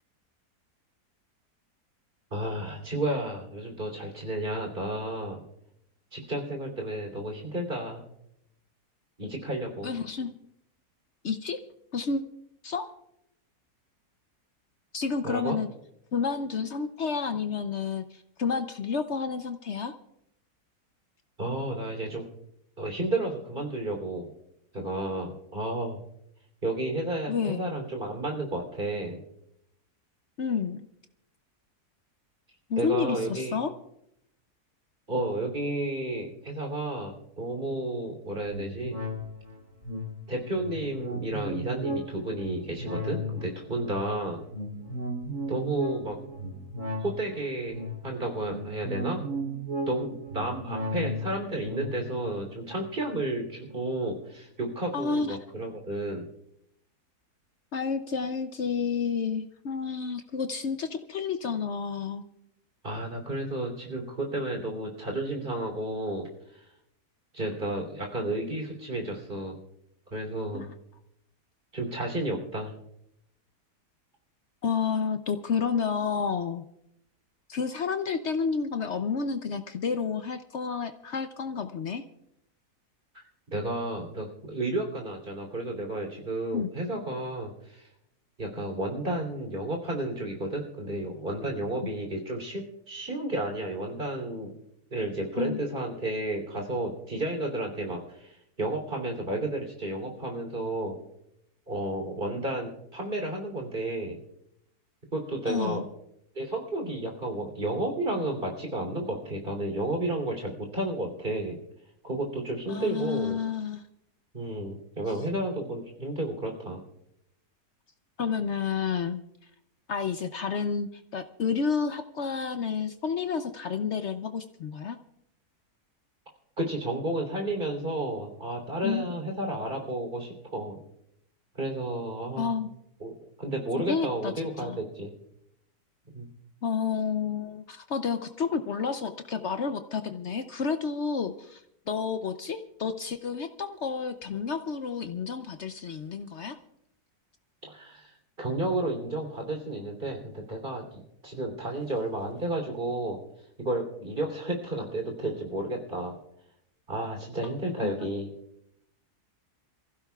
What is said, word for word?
아, 친구야, 요즘 너 잘 지내냐? 나 직장 생활 때문에 너무 힘들다. 왜 이직하려고. 무슨, 이직? 무슨, 써? 지금 그러면은 뭐라고? 그만둔 상태야? 아니면은 그만두려고 하는 상태야? 어, 나 이제 좀 어, 힘들어서 그만두려고. 내가, 아, 여기 회사, 왜? 회사랑 좀 안 맞는 것 같아. 응. 무슨 일 내가 여기, 있었어? 어, 여기 회사가 너무, 뭐라 해야 되지? 대표님이랑 이사님이 두 분이 계시거든? 근데 두 분 다 너무 막 호되게 한다고 해야 되나? 너무 남 앞에 사람들 있는 데서 좀 창피함을 주고 욕하고 막 아, 그러거든. 알지, 알지. 아, 그거 진짜 쪽팔리잖아. 아, 나 그래서 지금 그것 때문에 너무 자존심 상하고 이제 나 약간 의기소침해졌어. 그래서 좀 자신이 없다. 아, 너 그러면 그 사람들 때문인가 봐. 업무는 그냥 그대로 할 거, 할 건가 보네? 내가, 나 의류학과 나왔잖아. 그래서 내가 지금 응. 회사가 약간 원단 영업하는 쪽이거든? 근데 원단 영업이 이게 좀 쉬, 쉬운 게 아니야. 원단을 이제 응. 브랜드사한테 가서 디자이너들한테 막 영업하면서, 말 그대로 진짜 영업하면서, 어, 원단 판매를 하는 건데, 이것도 내가, 어. 내 성격이 약간 원- 영업이랑은 맞지가 않는 것 같아. 나는 영업이라는 걸 잘 못하는 것 같아. 그것도 좀 힘들고, 아. 음, 약간 회사도 좀 힘들고 그렇다. 그러면은, 아, 이제 다른, 그러니까 의류학과는 살리면서 다른 데를 하고 싶은 거야? 그치, 전공은 살리면서, 아, 다른 응. 회사를 알아보고 싶어. 그래서, 아, 아, 뭐, 근데 모르겠다. 고생했다, 어디로 가야 진짜. 될지. 음. 어, 아, 내가 그쪽을 몰라서 어떻게 말을 못 하겠네. 그래도, 너 뭐지? 너 지금 했던 걸 경력으로 인정받을 수는 있는 거야? 경력으로 인정받을 수는 있는데, 근데 내가 이- 지금 다닌 지 얼마 안 돼가지고, 이걸 이력서에다가 내도 될지 모르겠다. 아, 진짜 힘들다, 여기.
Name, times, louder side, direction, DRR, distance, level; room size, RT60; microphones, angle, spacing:
voice 1, 2.3-5.4 6.1-8.0 9.2-9.9 15.2-15.5 21.4-22.2 22.8-24.3 24.7-26.0 26.6-29.2 32.8-33.6 35.1-38.9 40.3-44.4 45.5-46.2 47.0-49.2 49.9-56.3 62.8-66.3 66.5-66.6 67.3-69.6 70.1-70.7 71.7-72.7 83.5-87.9 88.4-94.5 94.9-100.9 101.7-104.2 105.1-105.8 106.3-111.6 112.0-113.4 114.3-116.8 126.6-130.8 131.5-132.5 133.0-135.1 136.1-136.3 147.6-153.2 153.6-156.2 156.9-158.3, right 1 dB, 30° right, 2 dB, 3.4 m, -32 dB
voice 2, 9.8-10.3 11.2-11.6 11.9-12.2 12.6-12.9 14.9-15.7 16.1-19.9 27.3-27.7 30.4-30.9 32.7-33.7 54.9-55.4 57.7-62.2 70.5-70.7 74.6-76.6 77.5-82.0 86.5-86.7 95.3-95.6 105.5-105.9 112.7-113.8 118.2-119.2 119.9-125.0 128.8-129.0 132.4-132.7 133.9-134.3 134.6-134.8 136.6-146.6 157.8-158.1, left 6 dB, 60° left, 9 dB, 0.8 m, -30 dB
sound 1, 38.5-54.2 54.6-54.7, equal, 65° right, 3.8 m, -36 dB
27.5 x 15.5 x 2.3 m, 0.78 s
omnidirectional pair, 1.7 m